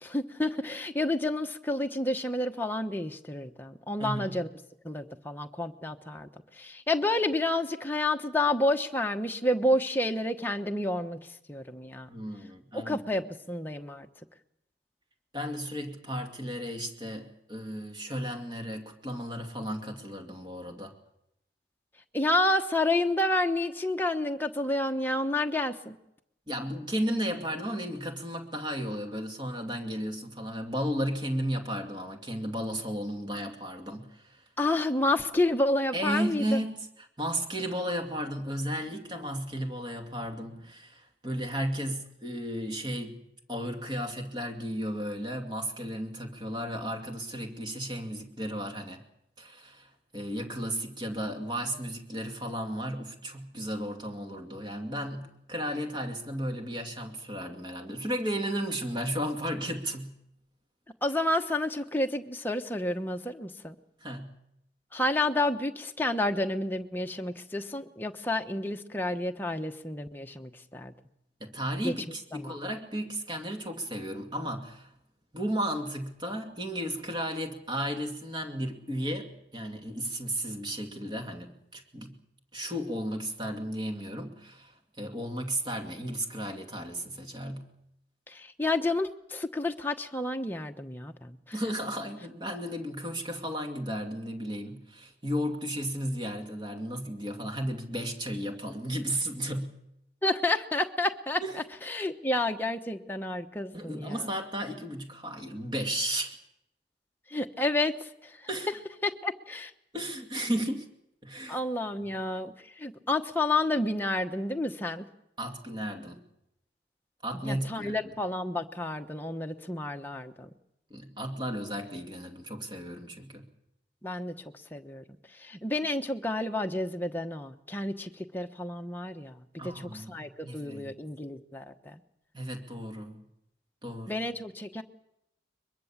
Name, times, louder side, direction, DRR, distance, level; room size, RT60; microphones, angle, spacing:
voice 1, 0.0-4.5 4.8-12.1 12.7-14.1 22.1-25.9 34.6-36.6 61.0-63.7 64.9-70.9 71.8-71.9 72.3-72.6 88.3-91.4 100.2-104.3 107.3-108.5 109.0-109.7 111.5-115.0 117.4-120.5 124.0-124.3 124.7-125.0 125.3-132.0 134.1-134.8, left 2 dB, 10° left, 4 dB, 1.1 m, -30 dB
voice 2, 4.0-4.4 12.1-13.0 15.3-20.9 26.5-34.5 35.9-36.9 37.2-43.2 43.5-49.0 49.4-60.2 64.0-64.4 71.4-74.9 75.3-82.2 82.5-87.7 91.5-99.7 101.4-101.6 103.7-106.3 108.5-108.7 109.9-110.9 111.2-111.6 112.0-112.1 115.4-116.2 117.2-118.0 120.9-123.5 129.6-130.9 132.3-133.2 133.8-134.2, equal, 25° right, 3 dB, 2.4 m, -34 dB
22.5 x 22.5 x 7.4 m, 0.81 s
head